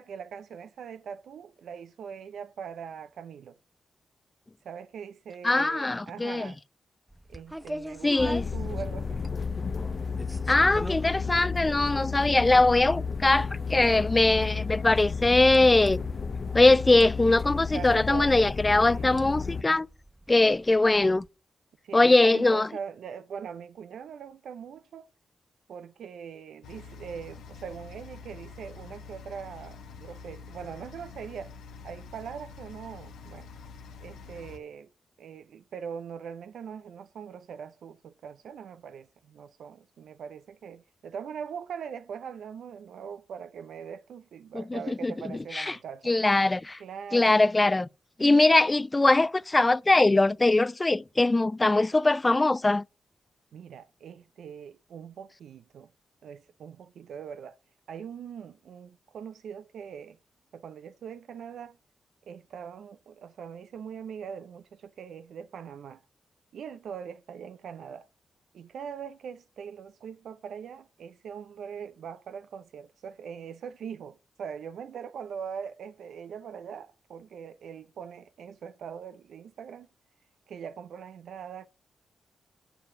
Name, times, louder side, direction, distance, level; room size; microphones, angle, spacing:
voice 1, 0.0-3.6 4.6-6.6 7.3-9.3 17.7-19.2 21.8-25.1 25.7-31.6 31.8-33.5 34.0-34.9 35.2-46.1 46.8-47.3 53.5-55.9 56.2-57.6 57.9-60.2 60.5-61.8 62.3-66.0 66.5-68.1 68.5-79.9 80.5-81.7, right 7 dB, 80° right, 0.5 m, -41 dB
voice 2, 5.4-6.5 8.0-8.4 10.5-16.0 16.5-19.9 20.3-21.3 21.9-22.7 44.5-45.1 45.5-45.7 46.1-46.8 47.1-47.9 48.2-52.8, left 2 dB, 30° left, 0.4 m, -22 dB
sound 1, 7.1-21.3, equal, 5° right, 0.8 m, -45 dB
sound 2, 8.2-19.6, left 5 dB, 55° left, 0.7 m, -32 dB
sound 3, 26.6-34.6, left 5 dB, 90° left, 1.0 m, -46 dB
7.6 x 7.0 x 5.8 m
supercardioid pair, 45°, 0 cm